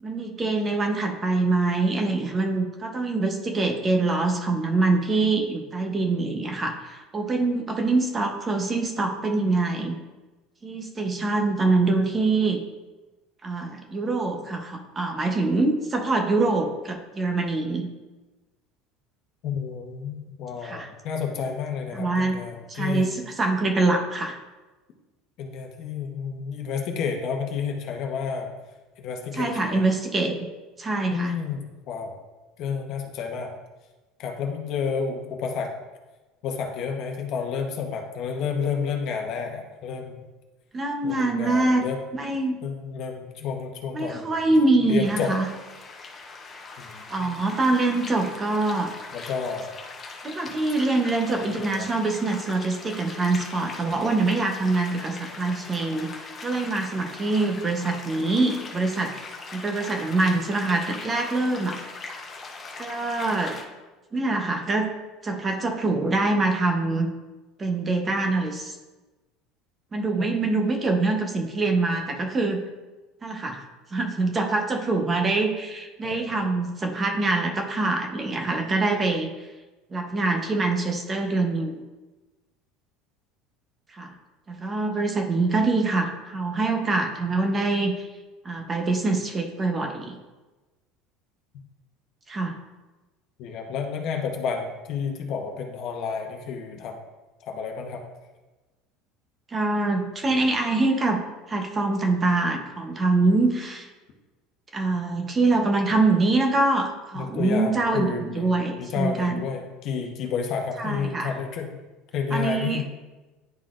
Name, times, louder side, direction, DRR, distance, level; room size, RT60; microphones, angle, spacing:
voice 1, 0.0-10.0 10.6-12.6 13.4-17.8 20.6-20.9 21.9-22.4 22.7-24.3 29.3-30.3 30.8-31.3 40.7-41.8 42.1-42.6 43.9-45.5 47.1-48.9 50.2-59.1 59.5-61.9 62.8-63.6 64.1-64.9 65.2-67.1 67.6-68.8 69.9-72.6 73.2-73.6 73.9-79.5 79.9-81.8 83.9-84.1 84.5-88.1 88.4-90.2 92.3-92.5 99.5-101.2 101.5-103.9 104.7-109.4 110.8-111.3 112.3-113.0, right 3 dB, 20° right, 3 dB, 0.8 m, -24 dB
voice 2, 19.4-23.1 25.4-28.5 29.0-29.8 31.1-31.6 31.9-32.2 32.6-33.5 34.2-35.7 36.4-40.2 41.0-42.0 42.6-44.3 44.9-45.3 46.8-47.3 49.1-49.7 51.4-51.9 70.2-70.4 76.0-76.3 93.4-97.0 97.5-98.0 100.2-100.4 107.1-111.7 112.1-112.9, left 6 dB, 50° left, 2 dB, 1.0 m, -30 dB
sound 1, 45.0-63.6, left 4 dB, 25° left, 0.8 m, -40 dB
10.5 x 3.9 x 2.5 m, 1.2 s
cardioid pair, 140°, 0 cm